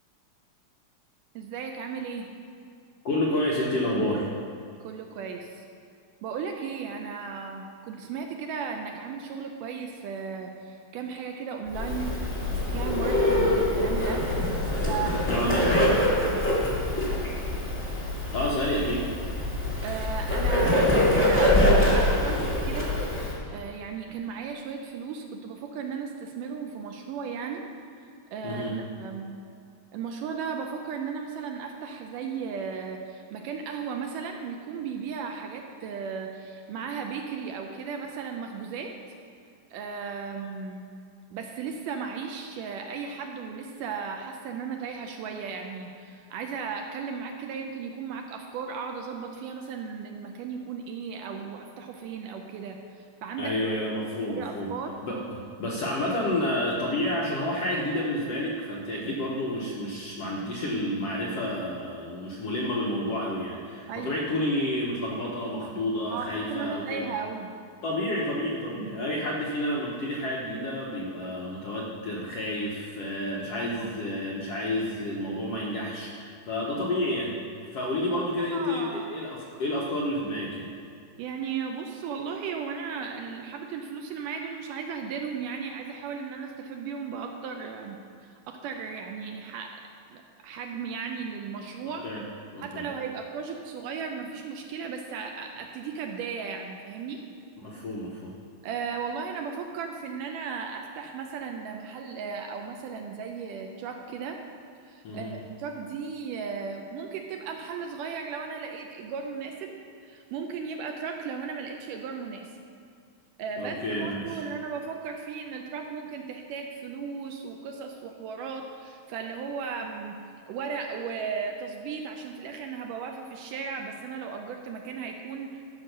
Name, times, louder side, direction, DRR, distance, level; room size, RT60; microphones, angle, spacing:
voice 1, 1.4-2.3 4.8-5.7 6.2-12.2 12.5-14.2 14.8-15.5 16.3-16.5 19.8-23.0 23.5-27.7 28.3-28.7 29.0-29.4 29.9-38.9 39.7-40.8 41.3-53.5 54.3-54.9 63.9-64.2 66.1-67.5 73.6-74.0 77.0-77.2 78.1-79.1 81.2-88.0 88.2-89.7 90.1-92.1 92.6-97.2 98.6-104.4 104.8-112.5 113.4-120.2 120.5-125.6, right 6 dB, 75° right, 3 dB, 2.1 m, -36 dB
voice 2, 3.0-4.3 15.3-16.1 18.3-19.1 28.4-28.7 53.4-54.7 55.0-67.1 67.8-77.4 77.7-80.7 92.0-92.2 92.5-92.9 97.6-98.3 105.0-105.3 113.6-114.4, left 1 dB, 65° left, -4 dB, 1.5 m, -30 dB
Bird, 11.7-23.3, left 1 dB, 5° left, 1.1 m, -24 dB
12.5 x 5.8 x 6.6 m, 2.3 s
omnidirectional pair, 4.2 m